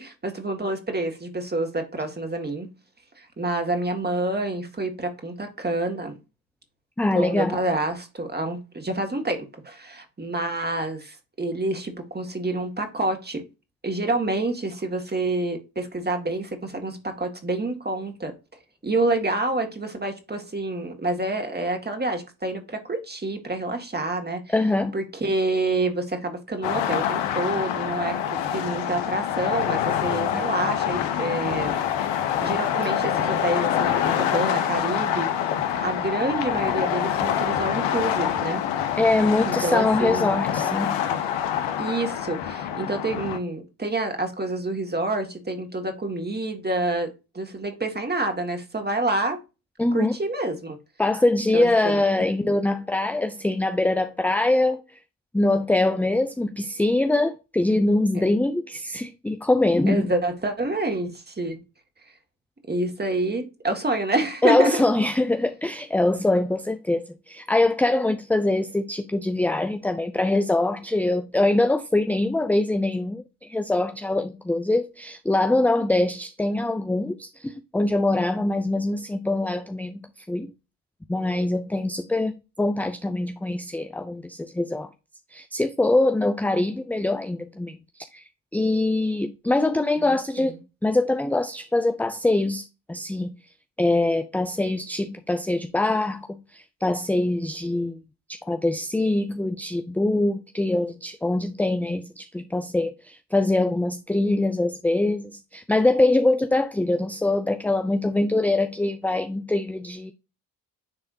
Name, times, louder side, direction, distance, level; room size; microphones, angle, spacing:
voice 1, 0.0-2.7 3.2-6.2 7.2-13.4 13.8-18.3 18.8-24.5 24.9-31.8 32.4-35.3 35.8-38.6 39.4-40.4 41.8-47.1 47.3-49.4 49.9-50.8 51.5-51.9 59.9-61.6 62.7-64.7 90.0-90.5, right 2 dB, 20° right, 2.0 m, -28 dB
voice 2, 7.0-7.6 24.5-24.9 39.0-41.0 49.8-50.1 51.0-55.0 55.3-60.1 64.4-80.5 81.1-84.9 85.3-88.2 88.5-90.6 90.8-93.4 93.8-98.0 98.3-110.1, left 2 dB, 5° left, 0.5 m, -23 dB
sound 1, 26.6-43.4, left 9 dB, 70° left, 1.0 m, -26 dB
10.0 x 3.5 x 2.7 m
hypercardioid pair, 45°, 45 cm